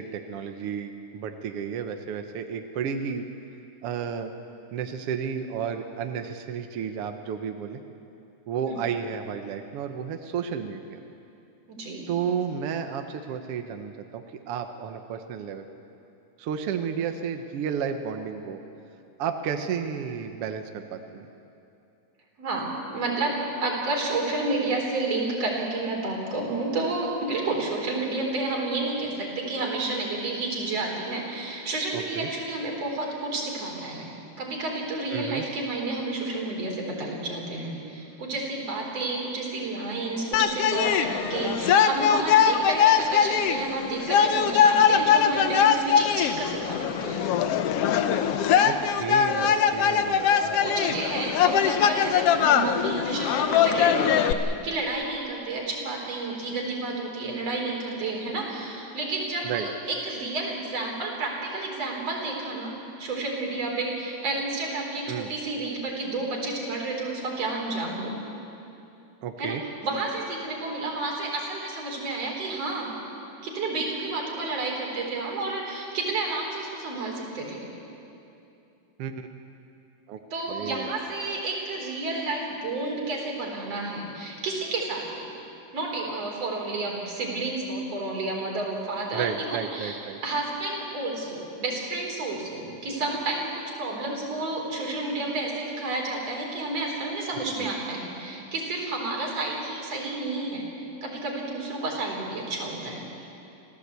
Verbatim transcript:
Technology बढ़ती गई है वैसे-वैसे एक बड़ी ही अ, नेसेसरी और अननेसेसरी चीज़ आप जो भी बोलें, वो हुँ, आई है हमारी लाइफ में और वो है सोशल मीडिया। जी। तो मैं आपसे थोड़ा-सा ये जानना चाहता हूँ कि आप on a personal level social media से रियल लाइफ बॉन्डिंग को आप कैसे बैलेंस कर पाती हैं? हाँ, मतलब अगर सोशल मीडिया से लिंक करने की मैं बात कहूँ तो बिल्कुल सोशल मीडिया पे हम ये नहीं कह सकते कि हमेशा नेगेटिव ही चीज़ें आती हैं। Social media okay. एक्चुअली हमें बहुत कुछ सिखाता है। कभी-कभी तो हुँ, रियल हुँ। लाइफ के मायने हमें सोशल मीडिया से पता लग जाते हैं। कुछ ऐसी बातें, कुछ ऐसी लाइन्स, कुछ ऐसे तौर गली तरीके हमें زن वहाँ وداع देख कर के وناس पता चलते गली हैं, वहाँ देख कर के زن समझ में وداع आते हैं, ألف जो ألف हमारे लाइफ الناس में चेंज गली कर सकते हैं। زن ओके, وداع ألف ओके। ألف الناس कुछ गली चीज़ें हैं जो أبل اسمك हमारे से كذا हम ही हमेशा चाहते होते हैं कि लड़ाई हो, कि लड़ाई नहीं करते, अच्छी बात नहीं होती, गंदी बात होती है, लड़ाई नहीं करते, है ना? लेकिन जब राइट। एक रियल एग्ज़ाम्पल, प्रैक्टिकल एग्ज़ाम्पल देखा ना सोशल मीडिया पे अ, इंस्टाग्राम की एक हुँ, छोटी-सी रील पर कि दो बच्चे झगड़ रहे थे और उसका क्या अंजाम हुआ, है ओके। ना? वहाँ से सीखने को मिला, वहाँ से असल में समझ में आया कि हाँ, कितने बेतुकी बातों पर लड़ाई करते थे हम और कितने आराम से उसको सँभाल सकते थे। हुँ, तो ओके। यहाँ से एक रियल लाइफ बॉन्ड कैसे बनाना है किसी के साथ भी, not for only a siblings, not for only a mother और father, right, even right, right, right. Husband also, best friends also, कि सम टाइम कुछ प्रॉब्लम्स को सोशल मीडिया पे ऐसे दिखाया जाता है कि हमें असल में समझ में जी। आता है कि सिर्फ हमारा साइड ही सही नहीं है, कभी कभी दूसरों का साइड भी अच्छा होता है।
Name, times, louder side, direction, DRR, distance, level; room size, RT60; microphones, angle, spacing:
voice 1, 0.0-3.3 3.8-4.3 4.7-7.8 8.5-11.0 12.1-15.7 16.4-18.6 19.2-21.3 31.9-32.3 35.1-35.4 48.6-50.6 50.9-51.0 59.4-59.7 65.1-65.3 69.2-69.6 79.0-79.3 80.1-80.2 80.5-80.9 89.1-90.2 97.4-97.7, right 7 dB, 65° right, 6 dB, 1.5 m, -32 dB
voice 2, 11.7-12.1 22.4-34.0 34.4-47.2 48.4-48.7 49.3-49.5 50.6-62.7 63.0-68.1 69.4-69.6 69.8-72.9 73.4-77.7 80.3-85.3 85.7-103.3, right 2 dB, 50° right, -1 dB, 5.0 m, -31 dB
sound 1, 40.3-54.3, left 8 dB, 75° left, 1.4 m, -22 dB
27.0 x 16.5 x 8.2 m, 2.7 s
omnidirectional pair, 3.7 m